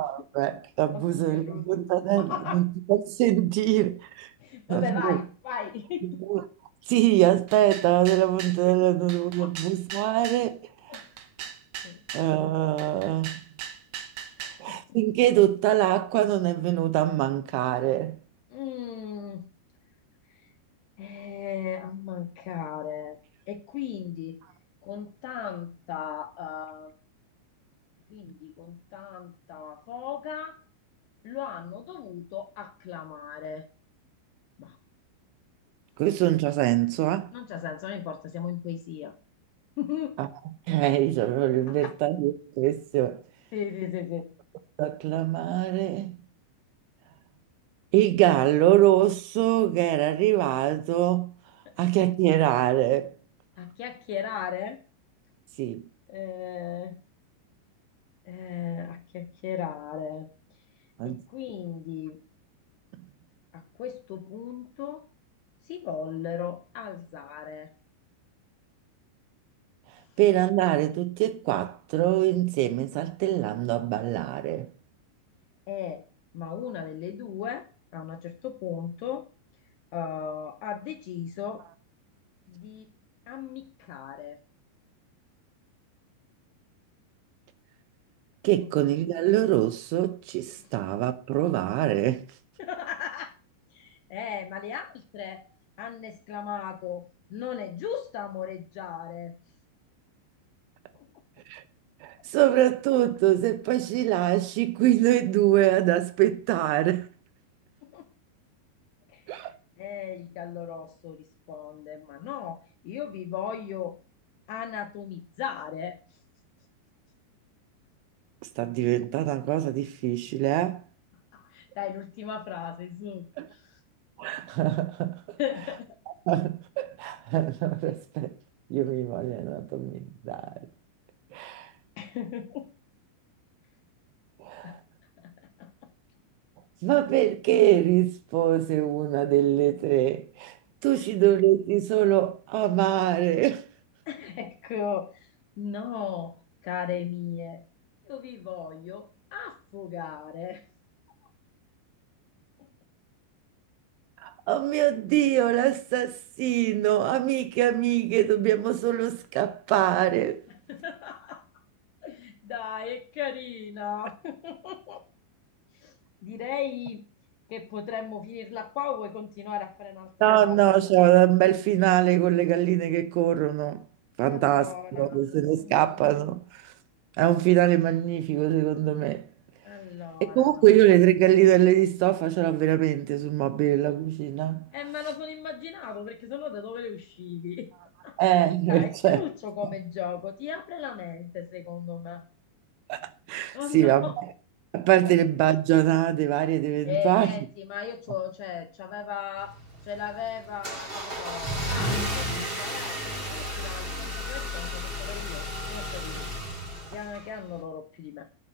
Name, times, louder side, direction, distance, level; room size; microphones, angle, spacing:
voice 1, 0.0-4.3 4.7-5.2 6.3-6.4 6.9-10.6 10.9-11.0 12.1-13.4 14.6-18.2 36.0-37.3 40.2-40.3 40.7-43.2 44.8-46.1 47.9-51.3 51.8-53.1 55.6-55.8 61.0-61.2 70.2-74.7 88.4-92.2 101.5-101.6 102.0-107.1 109.3-109.5 118.6-120.8 123.4-123.5 124.2-125.1 126.3-128.3 128.7-130.5 131.3-131.7 134.4-134.8 136.8-140.5 140.8-143.6 154.2-160.4 170.2-173.8 174.2-176.4 177.2-179.2 180.4-184.7 188.2-189.2 192.9-194.1 194.7-197.3, right 15 dB, 90° right, 3.3 m, -23 dB
voice 2, 0.9-1.7 2.2-2.6 4.4-6.1 9.4-9.5 10.9-11.1 11.8-12.0 14.4-14.8 18.5-19.5 21.0-23.2 23.5-24.4 24.8-26.9 28.1-30.6 31.2-33.7 34.6-34.8 37.3-39.2 39.8-40.2 41.7-41.9 43.5-44.3 51.7-51.8 53.6-54.8 56.1-57.0 58.3-60.3 61.0-62.2 63.5-65.1 65.7-67.7 75.7-76.0 76.3-79.3 79.9-81.6 82.5-82.9 83.3-84.4 88.6-88.7 92.6-93.3 93.7-95.5 95.8-97.1 97.3-99.4 107.8-108.1 109.1-109.5 109.8-114.0 114.5-116.0 121.3-123.8 125.4-125.9 132.0-132.7 134.6-134.8 135.2-135.9 141.0-141.1 144.1-145.3 145.6-146.4 146.6-147.6 148.1-150.6 152.6-152.7 160.5-161.4 162.0-165.0 165.7-165.9 166.2-167.0 167.5-170.6 174.2-175.2 175.5-176.0 179.6-180.6 184.7-187.7 188.0-192.2 193.5-194.2 195.0-195.1 196.9-206.3 206.9-208.3, left 9 dB, 75° left, 2.7 m, -36 dB
sound 1, 7.5-8.6 9.1-10.5 10.9-12.3 12.8-14.6, right 9 dB, 75° right, 2.7 m, -39 dB
Car / Engine starting, 199.4-207.6, equal, 25° right, 1.3 m, -33 dB
9.6 x 7.5 x 7.8 m
omnidirectional pair, 5.3 m